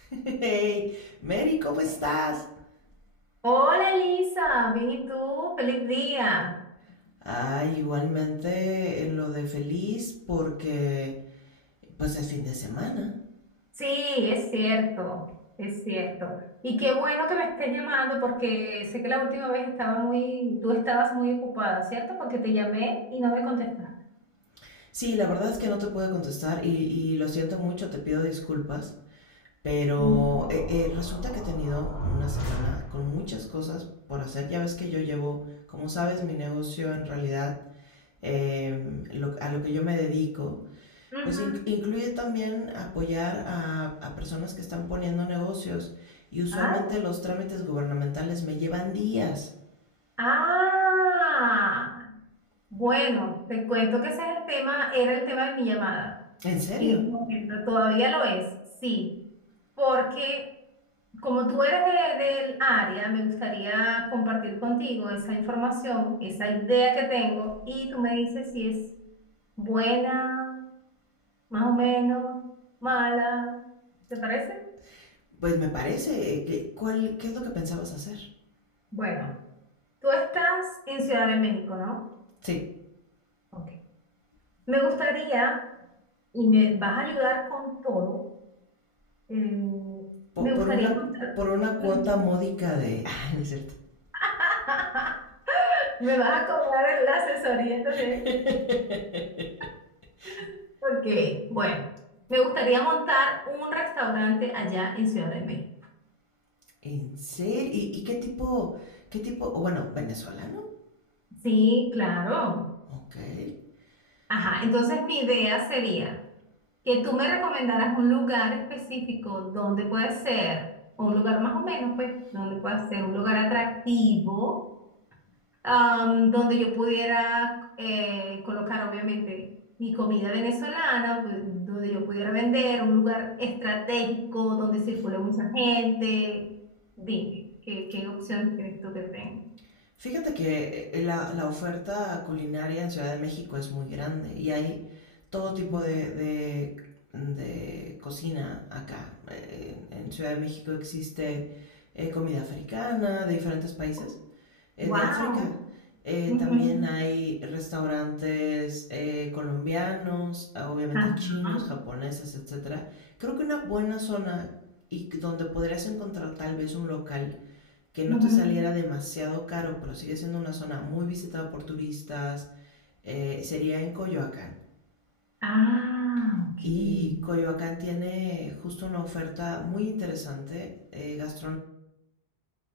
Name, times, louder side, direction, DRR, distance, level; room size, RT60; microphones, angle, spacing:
voice 1, 0.0-2.4 6.9-7.0 7.3-11.1 12.0-13.2 24.6-33.8 34.1-35.4 35.7-37.5 37.8-49.5 56.4-57.0 74.9-75.1 75.4-78.3 82.4-82.6 90.4-90.9 91.4-93.6 96.0-96.2 97.9-99.5 100.2-100.4 106.8-110.6 112.9-113.5 134.9-135.0 140.0-146.7 147.1-154.1 154.5-155.5 156.0-164.5 164.9-167.3 167.9-174.5 176.6-181.6, left 3 dB, 55° left, -3 dB, 0.3 m, -30 dB
voice 2, 3.4-6.6 13.8-15.2 15.6-16.3 16.6-23.9 30.0-30.4 41.1-41.6 46.5-46.9 50.2-52.1 52.7-56.1 56.8-58.4 58.8-59.1 59.8-60.4 61.2-68.8 69.6-70.6 71.5-72.4 72.8-73.6 74.1-74.6 78.9-79.3 80.0-82.0 83.5-83.7 84.7-85.6 86.3-88.2 89.3-90.0 90.4-91.1 91.8-91.9 94.2-95.2 95.5-98.2 100.2-100.6 100.8-101.8 102.3-105.6 111.4-112.7 114.3-116.2 116.9-120.6 121.0-124.5 125.6-129.4 129.8-136.4 137.0-137.4 137.7-139.4 145.7-145.8 154.8-155.5 156.3-156.8 160.9-161.7 168.1-168.5 175.4-177.2, equal, 5° right, -4 dB, 0.7 m, -26 dB
sound 1, 30.0-33.4, right 1 dB, 70° left, 1.2 m, -33 dB
2.6 x 2.5 x 3.1 m, 0.82 s
omnidirectional pair, 1.1 m